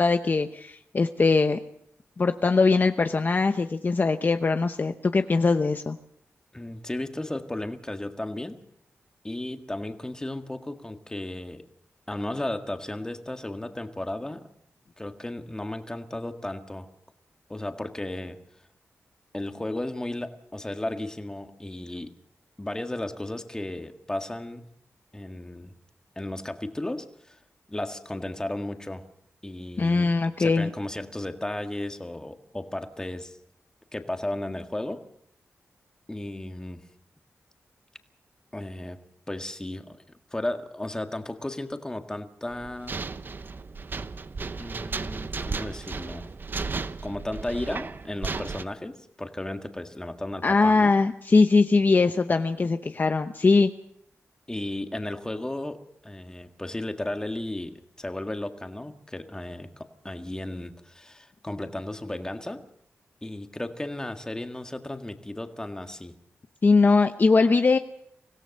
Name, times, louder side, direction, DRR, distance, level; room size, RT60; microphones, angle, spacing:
voice 1, 0.0-1.6 2.2-6.0 29.8-30.7 50.4-53.7 66.6-67.8, left 4 dB, 40° left, 8 dB, 0.9 m, -21 dB
voice 2, 6.5-8.6 9.2-11.6 12.1-14.5 15.0-16.9 17.5-18.4 19.3-22.1 22.6-24.7 25.1-25.7 26.2-27.4 27.7-29.0 29.4-30.1 30.4-33.4 33.9-35.0 36.1-36.8 38.5-39.0 39.3-40.0 40.3-43.0 44.6-46.3 47.0-50.9 54.5-55.8 56.0-62.6 63.2-66.1, left 1 dB, 15° left, 6 dB, 1.8 m, -34 dB
sound 1, 42.5-48.6, right 4 dB, 45° right, 0.8 m, -34 dB
25.0 x 17.0 x 6.6 m, 0.73 s
wide cardioid pair, 105°, 5 cm